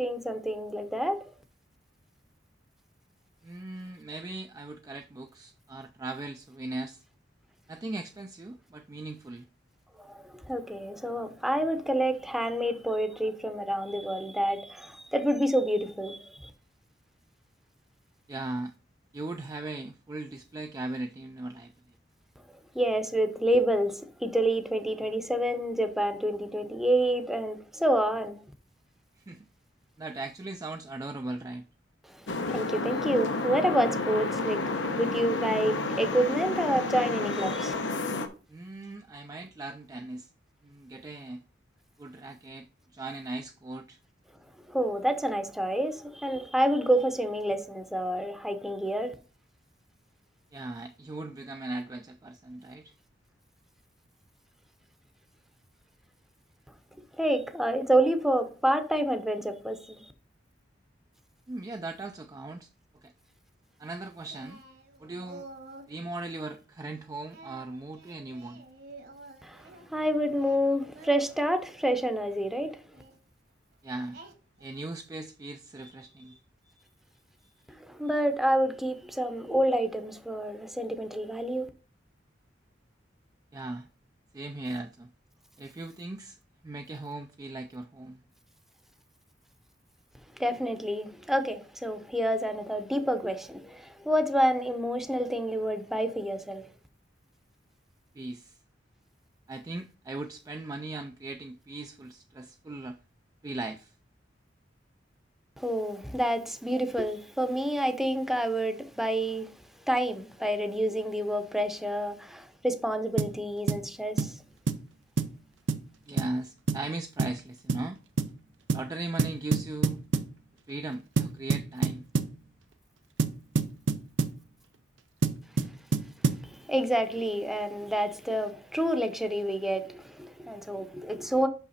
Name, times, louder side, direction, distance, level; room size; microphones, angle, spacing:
voice 1, 0.0-1.3 10.0-16.5 22.7-28.4 32.1-37.7 44.7-49.1 57.2-60.0 69.4-69.6 69.9-72.8 77.9-81.7 90.4-96.7 105.6-109.5 109.9-114.4 126.4-131.5, right 1 dB, ahead, 0.7 m, -28 dB
voice 2, 3.4-7.0 7.7-9.5 18.3-18.7 19.1-21.7 27.3-27.4 29.2-29.4 30.0-31.6 38.5-40.3 40.6-41.4 42.0-42.7 42.9-44.0 50.5-52.9 61.5-62.7 63.0-63.1 63.8-64.6 65.0-65.5 65.9-68.6 73.8-74.2 74.6-76.4 77.4-77.5 78.1-78.2 83.5-83.9 84.3-85.1 85.6-86.4 86.6-88.2 98.2-98.6 99.5-103.0 103.4-103.9 106.7-106.8 116.1-118.0 118.7-120.0 120.7-122.0, right 2 dB, 20° right, 0.3 m, -38 dB
sound 1, 32.3-38.3, left 3 dB, 85° left, 0.9 m, -30 dB
Singing, 64.3-66.0 67.3-69.9 70.3-72.1 72.9-73.2 74.1-74.8, right 2 dB, 60° right, 1.4 m, -50 dB
sound 2, 113.2-113.4 113.7-113.9 114.2-114.4 114.7-114.8 115.2-115.4 115.7-115.9 116.2-116.3 116.7-116.9 117.2-117.4 117.7-117.9 118.2-118.3 118.7-118.9 119.2-120.3 121.2-122.4 123.2-124.4 125.2-126.5, right 4 dB, 90° right, 0.6 m, -27 dB
5.9 x 5.6 x 4.1 m
head